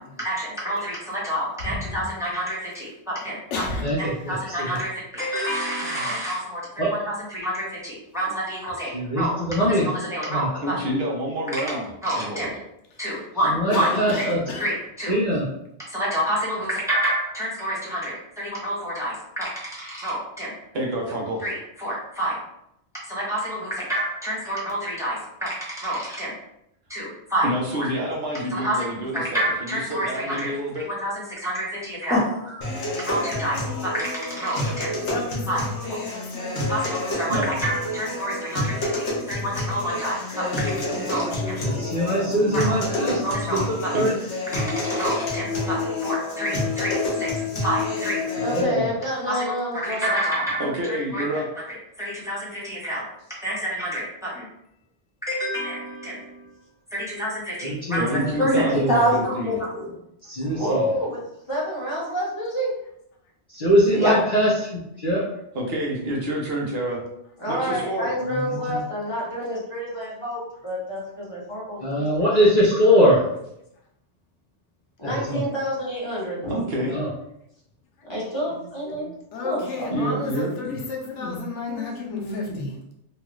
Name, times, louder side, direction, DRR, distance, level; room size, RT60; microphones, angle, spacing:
voice 1, 0.0-3.4 4.3-10.7 11.5-11.6 12.0-12.5 13.0-13.9 14.2-14.3 14.6-15.2 15.9-20.5 21.4-22.4 23.1-26.3 26.9-27.9 28.5-28.8 29.1-30.5 30.9-32.6 33.1-34.9 35.5-35.6 36.7-40.4 41.1-41.6 42.5-42.8 43.2-43.9 44.5-47.3 47.6-48.2 49.3-49.4 49.8-50.6 51.1-51.2 52.0-53.0 53.4-54.5 55.2-56.5 56.9-60.0 63.9-64.1, equal, 5° right, -7 dB, 0.9 m, -28 dB
voice 2, 1.6-1.9 3.5-4.4 4.7-4.9 12.9-13.2 13.7-14.7 35.0-36.6 40.3-42.3 78.5-78.6 78.9-82.8, left 3 dB, 90° left, 1 dB, 1.0 m, -33 dB
voice 3, 3.8-4.8 6.8-6.9 8.9-9.9 10.3-10.5 13.5-14.4 15.1-15.5 40.3-40.5 41.6-44.2 48.5-48.9 57.6-58.4 58.7-58.9 60.2-60.9 63.5-65.3 68.2-68.8 71.8-73.2 75.0-75.5 76.9-77.1, equal, 45° left, -7 dB, 0.7 m, -22 dB
voice 4, 10.6-11.9 12.2-12.5 20.7-21.4 27.4-30.9 37.3-37.5 42.3-42.4 43.9-44.1 50.6-51.5 57.9-59.5 60.5-60.9 65.5-67.0 67.5-68.1 76.5-76.9 79.9-80.8, right 1 dB, 60° right, -2 dB, 0.9 m, -28 dB
sound 1, 32.6-48.6, left 2 dB, 70° left, 1.2 m, -28 dB
voice 5, 48.4-50.1 60.6-61.2 61.5-62.7 67.4-72.4 75.0-76.6 78.1-79.1 79.4-80.2, equal, 25° left, -7 dB, 1.2 m, -29 dB
3.0 x 2.4 x 3.0 m, 0.78 s
omnidirectional pair, 1.2 m